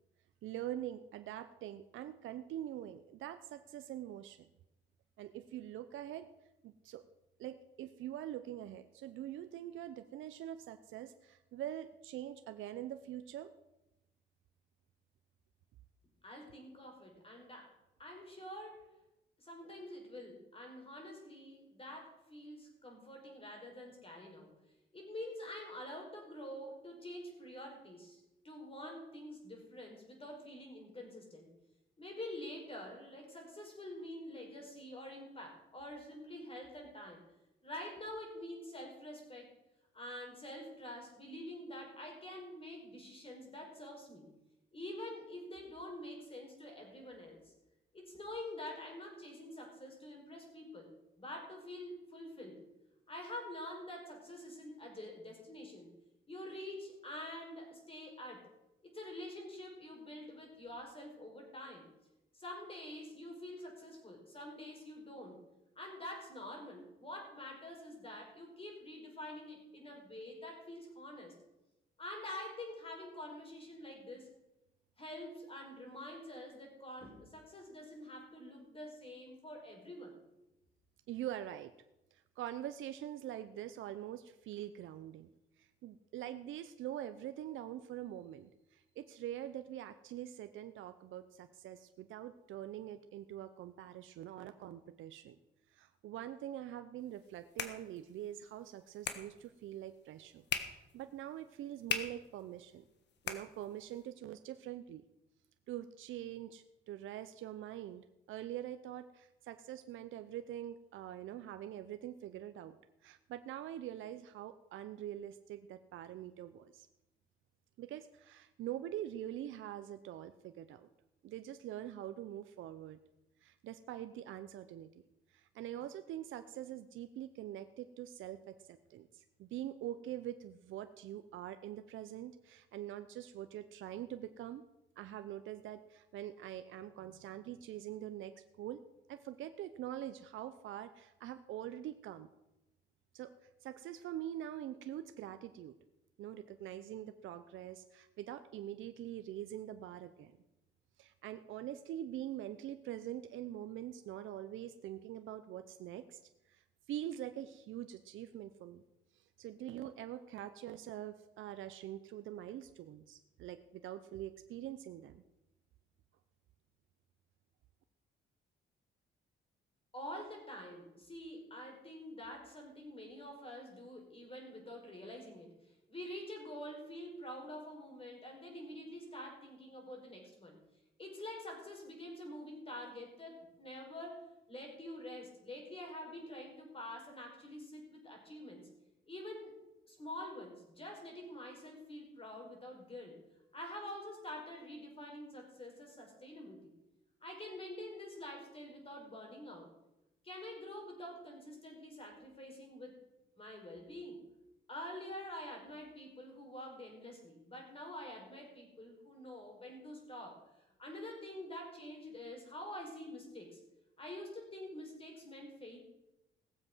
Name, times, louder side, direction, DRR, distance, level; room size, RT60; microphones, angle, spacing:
voice 1, 0.4-4.5 5.2-6.3 6.6-7.1 7.4-13.5 81.1-81.7 82.1-85.3 85.6-95.4 95.7-102.8 103.2-105.0 105.7-112.8 113.0-116.9 117.8-120.9 121.2-123.0 123.4-124.9 125.3-134.6 135.0-138.8 139.1-142.3 143.1-145.7 146.2-150.4 151.0-156.2 156.5-156.6 156.9-158.8 159.1-165.2, right 12 dB, 80° right, 10 dB, 0.7 m, -44 dB
voice 2, 16.2-17.7 18.0-18.9 19.4-24.5 24.9-31.5 32.0-37.2 37.6-39.5 39.9-44.3 44.7-47.4 47.9-50.9 51.2-52.6 53.1-55.9 56.3-58.5 58.8-61.9 62.3-65.4 65.7-71.3 72.0-74.3 75.0-80.2 169.9-175.5 175.9-180.6 181.0-184.2 184.5-188.6 189.1-189.6 189.9-193.2 193.5-196.7 197.2-199.7 200.2-203.0 203.4-204.2 204.7-210.4 210.8-213.6 214.0-215.8, left 1 dB, 30° left, 1 dB, 5.2 m, -47 dB
sound 1, 97.0-104.1, left 7 dB, 60° left, 1.4 m, -44 dB
17.5 x 7.6 x 6.2 m, 0.92 s
cardioid pair, 90°, 20 cm